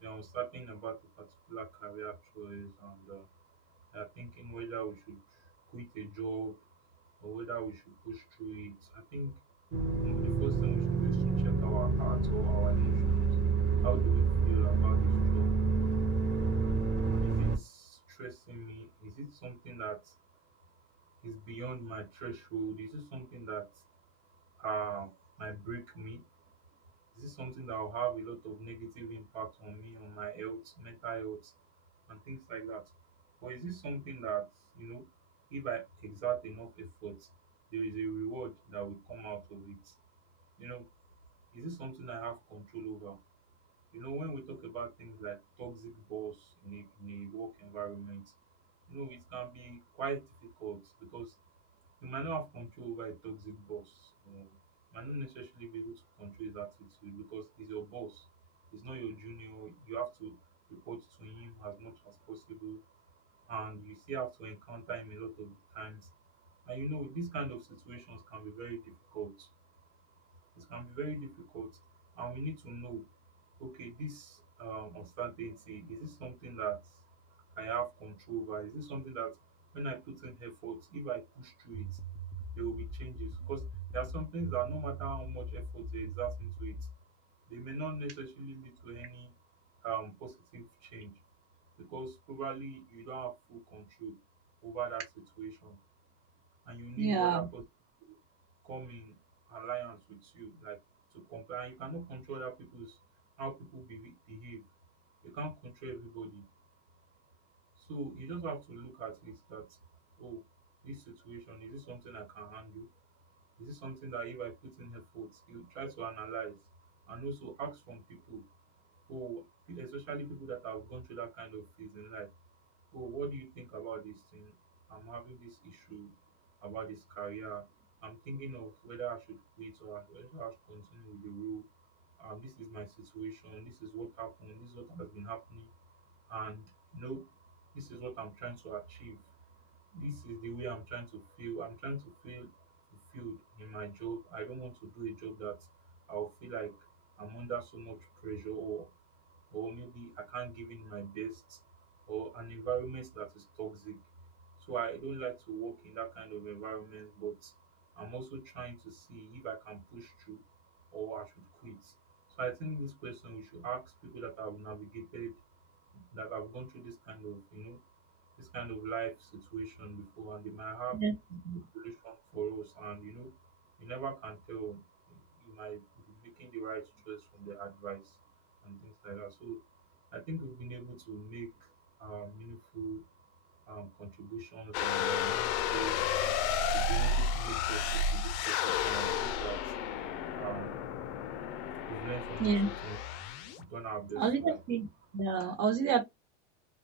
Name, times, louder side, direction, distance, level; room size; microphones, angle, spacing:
voice 1, 0.0-3.2 3.9-5.2 5.7-6.6 7.2-9.3 10.0-13.3 13.8-15.5 17.2-20.0 21.2-23.7 24.6-25.1 25.4-26.2 27.2-31.4 32.1-32.8 33.4-34.5 34.7-35.0 35.5-37.2 37.7-39.8 40.6-40.9 41.5-43.2 43.9-46.4 46.6-48.2 48.9-51.3 52.0-53.8 54.3-54.5 54.9-58.2 58.7-60.3 60.7-61.9 62.3-62.8 63.5-66.0 66.7-69.5 70.6-71.7 72.2-73.0 73.6-76.8 77.6-79.3 79.7-81.9 82.6-83.6 83.9-86.8 87.5-89.3 89.8-90.6 90.9-91.1 91.8-94.2 94.6-95.8 96.7-97.6 98.1-98.2 98.7-99.1 99.5-100.8 101.1-102.9 103.4-104.6 105.2-106.4 107.9-109.7 110.2-110.4 110.8-112.9 113.6-116.6 117.1-118.4 119.1-122.3 122.9-124.5 124.9-126.1 126.6-127.6 128.0-131.6 132.2-135.7 136.3-136.6 136.9-137.2 137.7-139.2 139.9-142.5 143.1-145.6 146.1-146.8 147.2-148.9 149.5-151.6 152.1-154.0 154.7-157.5 158.0-160.4 160.9-161.3 161.6-161.8 162.4-165.4 165.9-167.8 168.4-171.0 171.7-173.3 173.8-174.8 175.4-175.8 176.2-178.0 178.6-179.6 180.1-181.5 182.0-183.0 183.7-186.0 186.7-189.6 190.3-190.8 191.9-193.0 193.6-194.6, right 5 dB, 80° right, 1.4 m, -41 dB
sound 1, 9.7-17.6, right 4 dB, 30° right, 1.1 m, -28 dB
sound 2, 81.7-86.9, right 1 dB, 10° right, 0.4 m, -41 dB
voice 2, 97.0-97.5 170.9-171.1 171.4-171.6 192.4-192.7 194.2-194.9 195.1-196.0, right 6 dB, 55° right, 1.0 m, -29 dB
sound 3, 184.7-193.6, left 5 dB, 65° left, 0.5 m, -32 dB
2.2 x 2.1 x 3.3 m
supercardioid pair, 130°, 36 cm